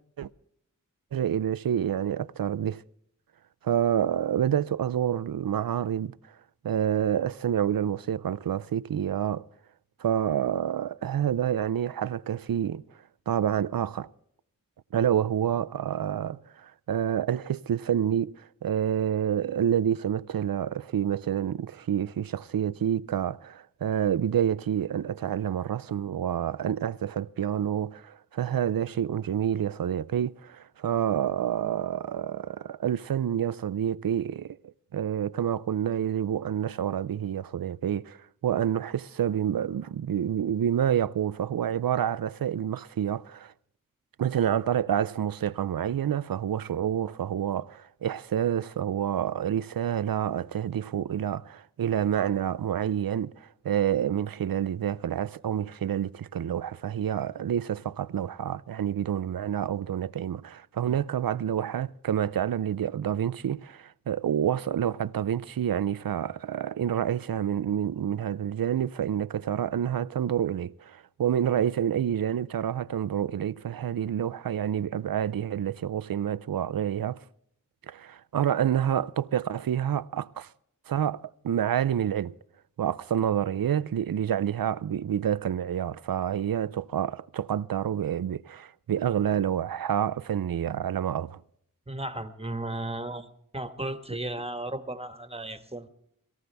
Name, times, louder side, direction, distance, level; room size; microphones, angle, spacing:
voice 1, 1.1-2.8 3.6-6.3 6.6-9.5 10.0-12.8 13.3-14.1 14.9-34.6 34.9-43.5 44.2-77.2 77.9-80.5 80.9-82.3 82.8-91.4, right 9 dB, 90° right, 0.5 m, -28 dB
voice 2, 91.9-95.9, right 1 dB, 15° right, 1.4 m, -35 dB
22.0 x 14.5 x 3.4 m
wide cardioid pair, 60°, 34 cm